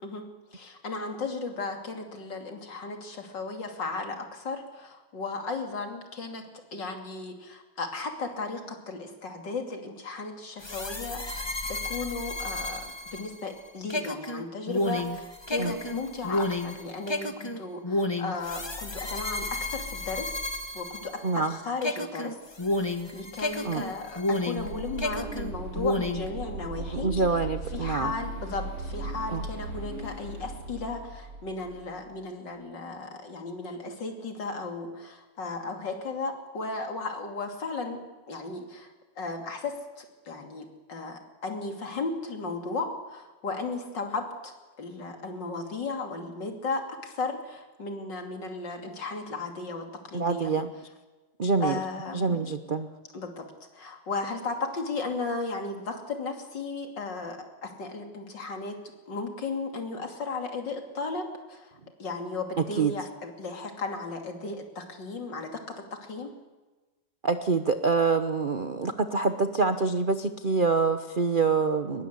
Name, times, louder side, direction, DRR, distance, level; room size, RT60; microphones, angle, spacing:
voice 1, 0.0-20.4 20.7-22.4 23.1-27.1 27.7-50.5 51.6-52.4 53.1-53.5 53.7-66.4, left 3 dB, 55° left, 3 dB, 3.3 m, -35 dB
sound 1, 10.6-21.5 21.8-24.7 25.0-26.3, left 2 dB, 15° left, 1.0 m, -31 dB
voice 2, 21.2-21.5 23.6-23.8 26.9-28.1 29.3-29.4 50.1-50.7 51.4-51.8 52.1-52.9 62.8-62.9 67.2-72.1, right 4 dB, 60° right, 9 dB, 0.5 m, -26 dB
sound 2, 24.6-32.0, right 2 dB, 75° right, 6.9 m, -38 dB
23.5 x 20.5 x 8.1 m, 1.2 s
omnidirectional pair, 2.4 m